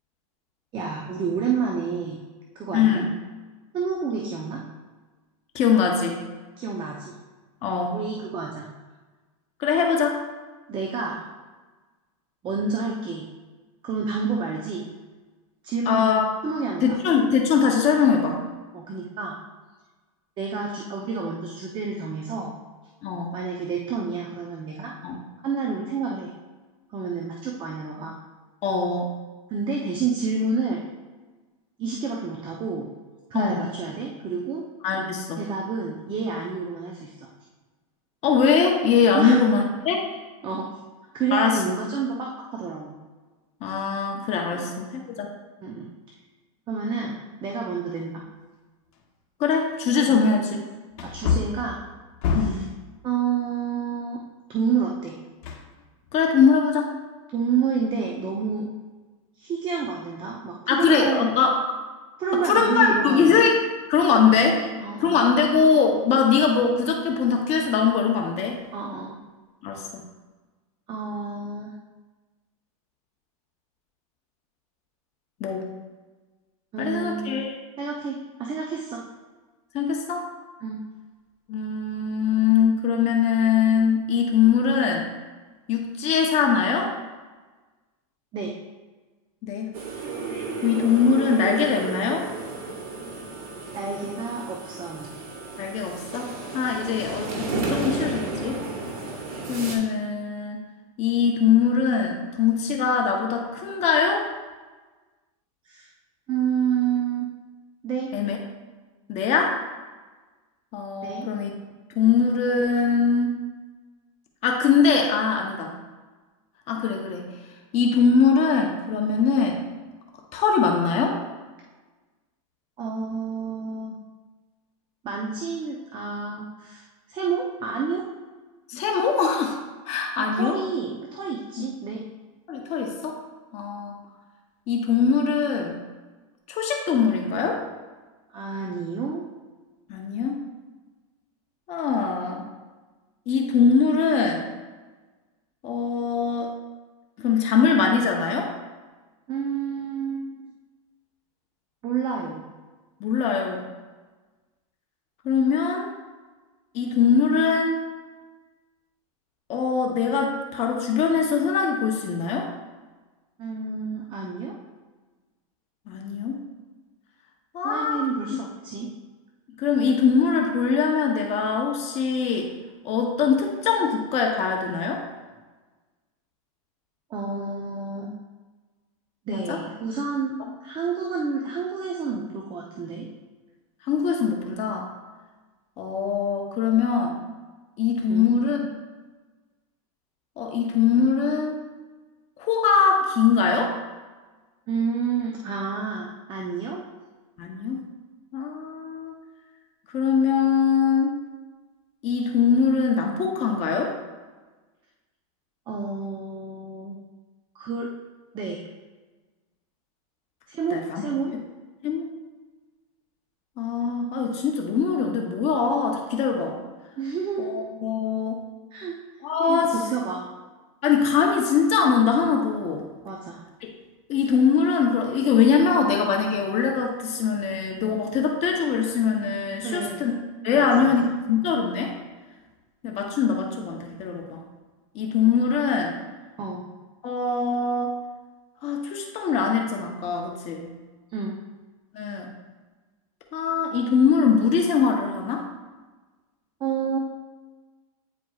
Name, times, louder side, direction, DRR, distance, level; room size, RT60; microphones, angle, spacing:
voice 1, 0.7-2.2 2.5-3.0 3.7-4.6 6.6-7.2 7.9-8.7 10.7-11.2 12.4-13.3 13.8-14.9 15.6-16.0 16.4-17.0 18.7-19.4 20.4-22.5 23.3-24.9 25.4-26.3 26.9-28.1 29.5-30.8 31.8-32.9 33.3-34.6 35.4-37.3 39.1-39.4 40.1-40.2 40.4-40.7 41.1-43.0 44.5-44.7 45.6-45.9 46.7-48.2 50.1-50.2 51.0-51.8 52.2-52.6 53.0-54.2 54.5-55.2 57.3-58.7 59.4-61.3 62.2-63.5 64.2-65.3 68.7-69.2 70.9-71.7 76.7-77.4 77.8-79.0 80.6-80.8 88.3-88.5 93.7-95.1 105.6-105.9 106.3-107.3 107.8-108.1 111.0-111.3 122.8-124.0 125.0-128.0 130.2-132.0 138.3-139.2 149.3-150.5 151.8-152.4 163.4-164.6 167.6-168.9 177.1-178.1 179.3-183.1 188.1-188.4 194.7-196.8 205.7-207.0 207.5-207.9 208.3-208.6 210.5-211.3 217.0-217.6 218.7-219.0 219.5-220.3 223.0-223.4 229.6-230.1 230.5-230.9 236.4-236.6 241.1-241.4 246.6-247.0, right 5 dB, 25° right, 0 dB, 0.7 m, -29 dB
voice 2, 2.7-3.1 5.5-6.2 7.6-8.0 9.6-10.2 15.9-16.3 16.8-18.4 23.0-23.3 25.0-25.2 28.6-29.1 33.3-33.6 34.8-35.4 38.2-40.1 41.3-41.6 43.6-44.9 45.2-45.3 49.4-50.6 52.3-52.6 56.1-56.9 60.7-61.6 62.4-63.6 63.9-64.6 65.0-68.6 69.6-70.0 75.4-75.7 76.8-77.5 79.7-80.3 81.5-85.1 85.7-86.9 89.4-89.7 90.6-92.3 95.6-98.6 99.5-100.6 101.0-104.3 108.1-108.4 109.1-109.6 110.7-111.5 112.0-113.4 114.4-115.8 116.7-117.3 117.7-119.6 120.3-121.2 128.7-129.6 129.9-130.6 131.6-131.7 132.5-133.2 133.5-134.0 134.7-135.8 136.5-137.6 139.9-140.4 141.7-142.5 143.3-144.4 145.6-146.5 147.2-148.5 153.0-153.7 155.2-155.9 156.7-157.8 159.5-162.5 165.9-166.4 167.5-168.0 169.6-172.5 172.8-175.0 179.3-179.6 183.9-184.9 185.8-187.2 187.8-188.7 190.4-191.6 192.4-193.7 197.4-197.8 198.3-199.1 199.9-201.1 202.0-203.9 210.7-211.0 211.8-212.1 213.6-216.6 217.4-218.4 219.2-219.7 220.8-222.8 223.6-223.7 224.1-230.1 230.4-231.9 232.8-234.4 234.9-235.9 237.0-238.0 238.6-240.7 241.9-242.3 243.3-245.5, left 6 dB, 35° left, 1 dB, 0.8 m, -22 dB
Wood, 48.9-49.0 49.6-49.7 50.9-52.8 55.4-56.2 56.6-56.7, left 5 dB, 55° left, 1.1 m, -27 dB
sound 1, 89.7-99.8, right 3 dB, 75° right, 1.7 m, -33 dB
9.2 x 4.6 x 2.4 m, 1.3 s
supercardioid pair, 135°, 19 cm